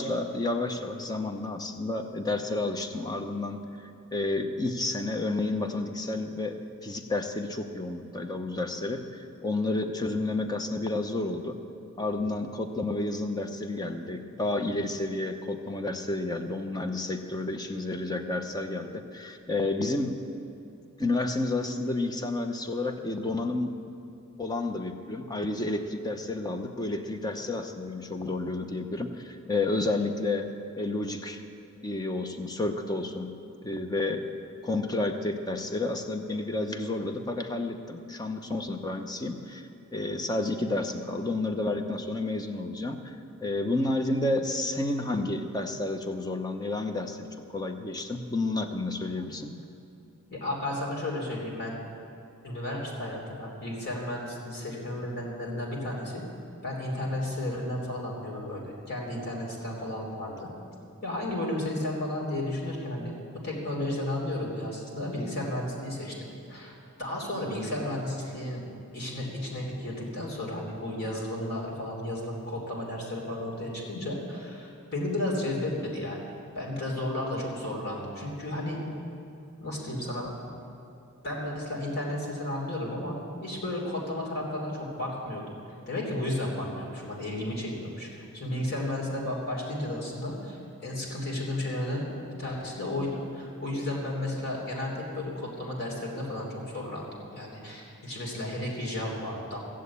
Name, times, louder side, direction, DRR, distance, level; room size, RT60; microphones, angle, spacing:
voice 1, 0.0-6.6 6.8-11.6 12.0-20.2 21.0-23.7 24.4-30.5 30.8-31.4 31.8-33.4 33.6-34.2 34.6-43.2 43.4-49.6, left 2 dB, 15° left, 6 dB, 0.7 m, -30 dB
voice 2, 50.3-51.8 52.4-56.2 56.6-60.5 61.0-68.7 68.9-76.2 76.5-78.8 79.6-80.3 81.2-85.4 85.9-96.5 96.7-99.6, left 1 dB, 45° left, -3 dB, 3.2 m, -33 dB
16.0 x 7.5 x 8.3 m, 2.7 s
head